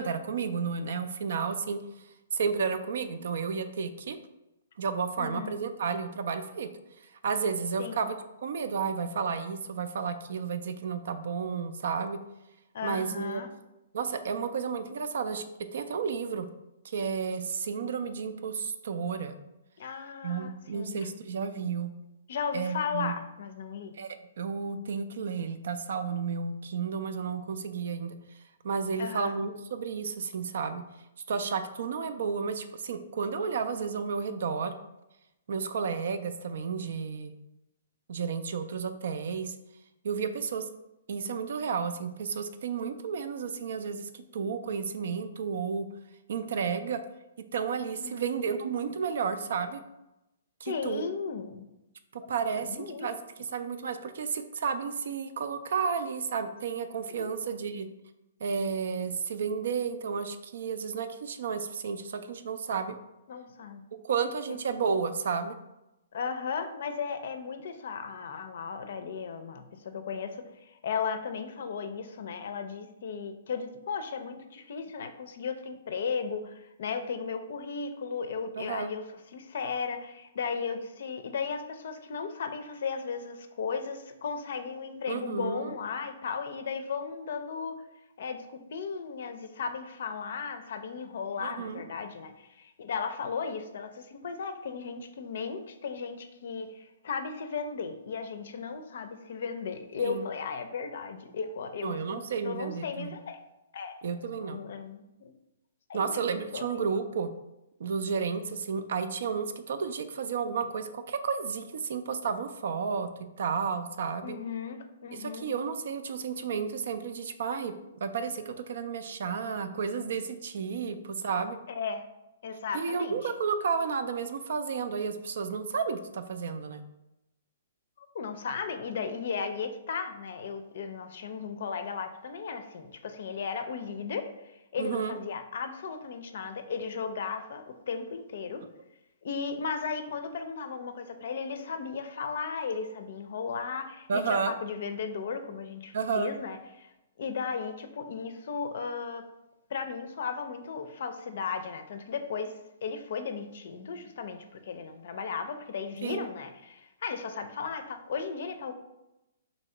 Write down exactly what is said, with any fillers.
era comigo, no, né, o final, assim, sempre era comigo, então eu ia ter que, de alguma forma, uhum. apresentar ali o trabalho feito. Às vezes eu Sim. ficava tipo, com medo, ai, vai falar isso, vai falar aquilo, vai dizer que não tá bom, sabe? Uhum. Mas, nossa, é uma coisa muito engraçada, acho que tem até um livro que é Síndrome de Impostora. Ah, não, sim. não sei se tu já viu. Já ouvi é, falar, mas não li. É, eu tenho que ler, ele tá salvo no meu Kindle, mas eu não consegui ainda. Mas ele uhum. fala muito sobre isso, assim, sabe? De tu achar que tu não é boa, mas, tipo, assim, quando eu olhava, às vezes, ao meu redor, meus colegas também, de gerentes de outros hotéis, eu via pessoas, e isso é muito real, assim, pessoas que têm muito menos, assim, às vezes, que tu, conhecimento ou entrega, e estão ali se vendendo muito melhor, sabe? Que Sim. tu. Tipo, parecem que, que sabem muito mais, porque se, sabem se colocar ali, sabe? Tem a confiança de é, se vender, então acho que às vezes não é que a gente não é suficiente, é só que a gente não sabe, não sabe. o quanto a gente é boa, sabe? Aham, uhum, mas é, é muito isso, a, a Laura ali, uma pessoa que eu conheço, ela também falou isso, né? Ela disse que eu disse, poxa, é muito difícil, né? Conseguir outro emprego, né? Eu tenho meu currículo, eu, uhum. eu, ali eu sou sincera. Daí eu disse, e daí as pessoas que não sabem fazer às vezes as coisas conseguem um emprego uhum. bom lá e tal, e daí vão dando é, desculpinhas e sabem falar, sabem enrolar, uhum. na verdade, né? E daí ela falou isso, ela disse assim, pois é, que tem gente que mente, tem gente que sabe se vender, e a gente não sabe se vender. Sim. Eu falei, ah, é verdade. Eu, eu, não, eu não sei eu me vender. Eu não sei me vender. É, eu também não. Eu, eu Nossa, eu lembro que tinha um grupo dos gerentes, assim, aí tinha uns que todo dia que faziam alguma coisa, qualquer coisinha, assim, postavam foto e tal, sabe? Uhum, uhum. Isso aqui, eu não sei, eu tinha um sentimento sempre de, tipo, ai, vai parecer que eu tô querendo me achar, coisas desse tipo, sabe? É. Exatamente. E eu nunca colocava nada, mesmo fazendo. Aí as pessoas não sabem o que tu tá fazendo, né? Não sabem. E daí e aí é que tá, né? Eu, eu, nós tínhamos um colega lá que também era assim. Tipo assim, ele era o líder, ele uhum. não fazia absolutamente nada, ele jogava o tempo inteiro. E, mas aí quando perguntavam alguma coisa pra ele, ele sabia falar, ele sabia enrolar, uhum. ele tinha papo de vendedor, como a gente uhum. fez, né? E daí, tipo, isso... Uh, pra mim soava muito falsidade, né? Tanto que depois ele foi demitido, justamente porque ele não trabalhava, porque daí viram, Sim. né? Ah, ele só sabe falar e tal. Hoje em dia ele tá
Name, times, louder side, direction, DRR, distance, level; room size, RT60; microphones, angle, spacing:
voice 1, 0.0-1.8 2.3-4.2 4.8-6.7 7.2-8.1 8.4-12.2 12.8-13.4 13.9-15.4 15.7-16.5 16.9-19.3 20.2-21.9 22.5-23.1 23.9-28.2 28.6-30.8 31.3-34.8 35.5-37.3 38.1-39.5 40.0-40.7 41.1-45.9 46.3-47.0 47.5-49.8 50.6-51.0 52.1-53.2 53.5-57.9 58.4-63.0 64.0-65.5 78.6-78.9 85.1-85.8 91.4-91.8 100.0-100.3 101.8-103.2 104.0-104.6 105.9-107.3 107.8-113.1 113.4-114.4 115.1-121.6 122.7-126.8 134.8-135.1 144.1-144.5 145.9-146.3 156.0-156.3, right 6 dB, 65° right, 9 dB, 0.4 m, -32 dB
voice 2, 5.2-5.6 7.8-8.0 12.7-13.5 19.8-21.0 22.3-23.9 29.0-29.4 48.0-48.3 50.7-51.7 52.5-53.1 57.1-57.5 63.3-63.8 64.5-64.6 66.1-79.0 79.3-87.8 88.2-103.4 103.7-104.0 104.4-105.3 105.9-106.8 114.2-115.5 121.7-122.0 122.4-123.3 128.0-134.3 134.7-138.6 139.2-146.9 147.2-149.2 149.7-152.5 152.8-158.7, left 5 dB, 65° left, 8 dB, 0.4 m, -35 dB
3.0 x 2.7 x 4.3 m, 0.92 s
hypercardioid pair, 135°, 0 cm